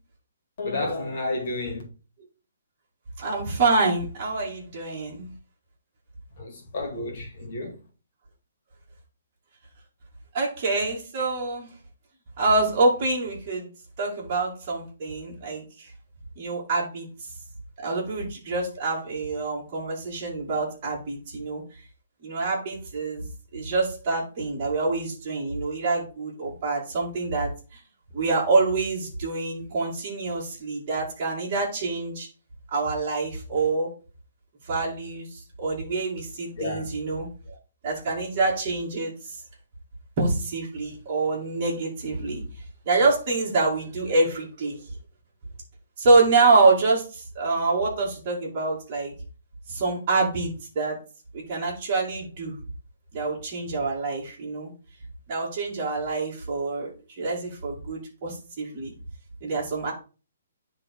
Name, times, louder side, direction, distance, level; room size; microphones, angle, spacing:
voice 1, 0.6-1.8 6.4-7.7 36.5-36.9, left 2 dB, 35° left, 2.3 m, -31 dB
voice 2, 3.2-5.3 10.3-11.7 12.4-13.7 14.0-15.9 16.4-17.1 17.8-21.6 22.2-23.2 23.5-27.5 28.1-32.3 32.7-33.9 34.7-37.6 37.8-39.4 40.2-42.4 42.9-44.8 46.0-49.1 49.7-51.0 51.3-52.6 53.1-54.7 55.3-58.9 59.4-59.9, right 3 dB, 25° right, 2.5 m, -26 dB
9.7 x 3.6 x 4.8 m
hypercardioid pair, 175°, 0 cm